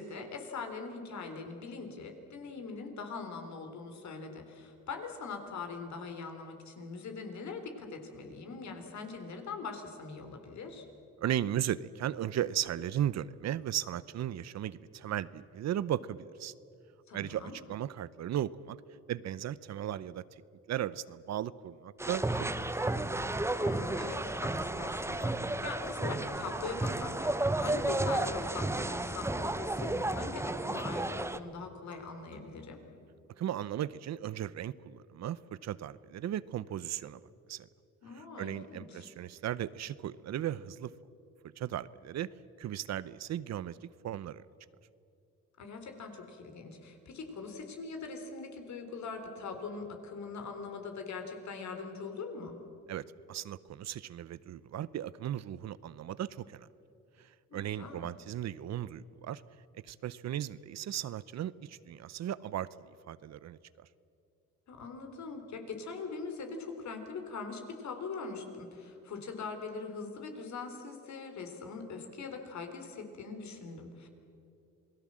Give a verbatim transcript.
de eserlerin hikayelerini bilince deneyiminin daha anlamlı olduğunu söyledi. Ben de sanat tarihini daha iyi anlamak için müzede nelere dikkat etmeliyim? Yani sence nereden başlasam iyi olabilir? Örneğin müzedeyken önce eserlerin dönemi ve sanatçının yaşamı gibi temel bilgilere bakabilirsin. Ayrıca Tamam. açıklama kartlarını okumak ve benzer temalar ya da teknikler arasında bağlı kurmak da Yani sadece tabloya bakmakla hangi detayları odaklanmalıyım? Hangi akımı ayrıntılarını daha kolay anlayabilirim? akımı anlamak için önce renk kullanımı, fırça darbeleri ve kompozisyona bak mesela. Aa, Örneğin ilginç. empresyonistler ışık oyunları ve hızlı fırça darbeleri, kübistlerde ise geometrik formlar öne çıkar. Ay, gerçekten çok ilginç. Peki konu seçimi ya da resimdeki duygular bir tablonun akımını anlamada da gerçekten yardımcı olur mu? Evet, aslında konu seçimi ve duygular bir akımın ruhunu anlamada çok önemli. Örneğin Güzel. romantizmde yoğun duygular, ekspresyonizmde ise sanatçının iç dünyası ve abartılı ifadeler öne çıkar. Ya, anladım. Ya geçen yıl bir müzede çok renkli ve karmaşık bir tablo görmüştüm. Fırça darbeleri hızlı ve düzensizdi. Ressamın öfke ya da kaygı hissettiğini düşündüm.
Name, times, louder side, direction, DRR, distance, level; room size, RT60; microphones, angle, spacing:
voice 1, 0.0-10.9 17.1-17.6 23.6-32.8 38.0-39.1 45.6-52.6 57.5-58.1 64.7-74.1, left 4 dB, 65° left, 5 dB, 3.7 m, -42 dB
voice 2, 11.2-16.5 17.1-18.8 19.1-20.4 20.7-22.7 33.4-37.7 38.1-40.9 41.6-42.3 42.6-44.4 52.9-56.7 57.2-59.4 59.7-63.9, right 11 dB, 60° right, 18 dB, 0.7 m, -36 dB
sound 1, 22.0-31.4, right 2 dB, 10° right, 0.9 m, -32 dB
sound 2, 30.8-33.6, left 2 dB, 40° left, 4.0 m, -58 dB
28.0 x 19.0 x 7.6 m, 2.7 s
cardioid pair, 90°, 30 cm